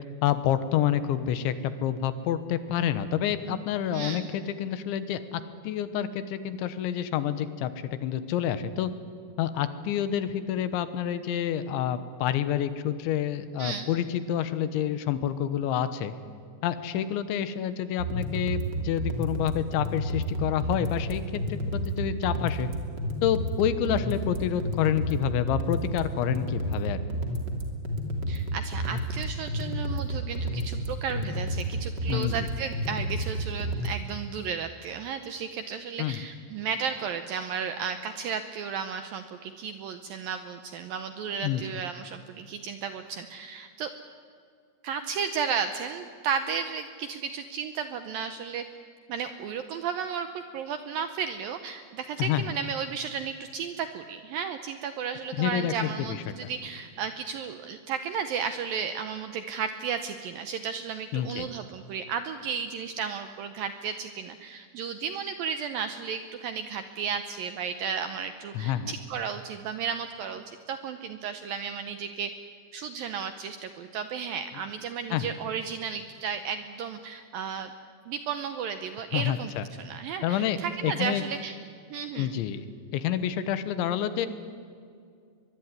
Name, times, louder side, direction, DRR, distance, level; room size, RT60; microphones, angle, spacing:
voice 1, 0.2-8.9 9.4-16.1 16.6-22.7 23.2-27.0 32.1-32.3 36.0-36.2 41.4-41.6 52.2-52.5 55.3-56.5 61.1-61.5 68.5-68.9 75.1-75.3 79.1-79.7 80.2-80.6 80.8-81.2 82.2-82.7 82.9-84.3, left 10 dB, 85° left, 12 dB, 3.6 m, -28 dB
voice 2, 3.9-4.3 13.6-13.9 28.3-43.9 44.8-48.6 49.1-72.3 72.7-77.7 78.1-79.5 79.8-81.5 81.9-82.3, right 6 dB, 80° right, 9 dB, 2.1 m, -34 dB
sound 1, 18.0-34.0, right 1 dB, 25° right, 2.9 m, -31 dB
23.0 x 22.5 x 9.7 m, 2.3 s
omnidirectional pair, 5.2 m